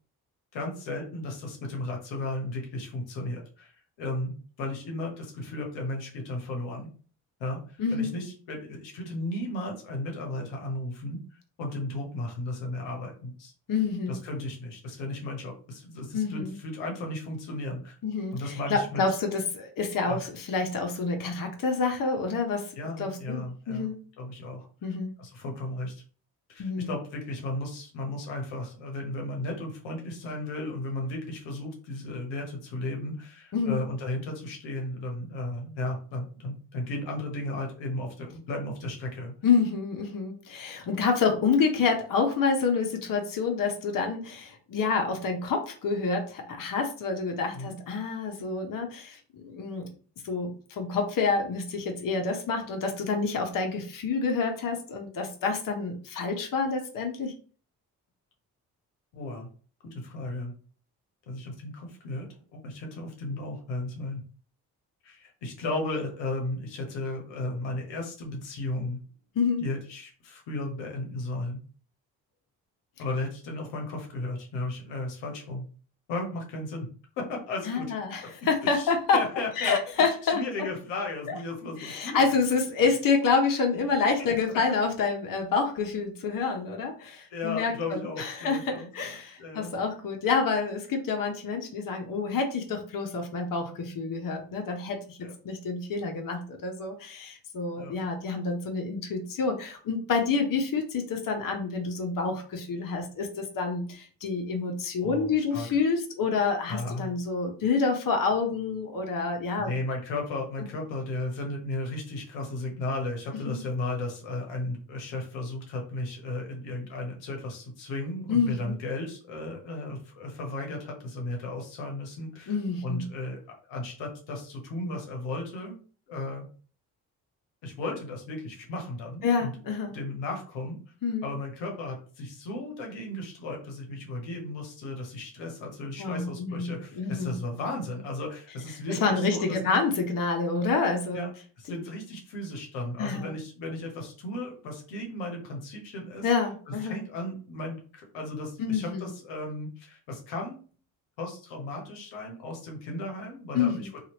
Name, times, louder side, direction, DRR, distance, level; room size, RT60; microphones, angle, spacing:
voice 1, 0.5-3.7 4.0-6.9 7.4-11.2 11.6-13.5 14.1-18.0 18.3-19.0 20.1-20.2 22.7-23.9 24.2-24.6 25.2-26.0 26.5-39.3 47.5-47.7 59.1-59.5 59.8-60.5 61.3-64.2 65.0-69.0 69.6-71.6 73.0-75.6 76.1-76.9 77.2-77.9 78.6-79.8 80.2-82.2 87.3-89.7 95.2-95.3 97.8-97.9 105.0-105.7 106.7-107.1 109.6-125.8 126.1-126.5 127.6-129.5 129.9-130.8 131.2-139.6 141.1-141.3 141.6-146.3 146.7-150.6 151.2-153.9, left 2 dB, 75° left, 1 dB, 0.9 m, -35 dB
voice 2, 7.8-8.1 13.7-14.2 16.1-16.6 18.0-22.7 23.0-24.0 24.8-25.1 26.6-26.9 33.5-33.8 39.4-49.9 50.2-57.3 69.4-69.7 77.7-79.2 79.6-80.4 81.3-81.4 81.8-109.7 113.5-113.6 118.3-118.8 122.5-123.0 129.2-129.9 131.0-131.3 136.0-137.3 138.9-141.3 143.0-143.3 146.2-147.0 148.6-149.0 153.5-153.9, left 4 dB, 50° left, 3 dB, 0.9 m, -28 dB
2.8 x 2.5 x 2.9 m, 0.41 s
hypercardioid pair, 45°, 44 cm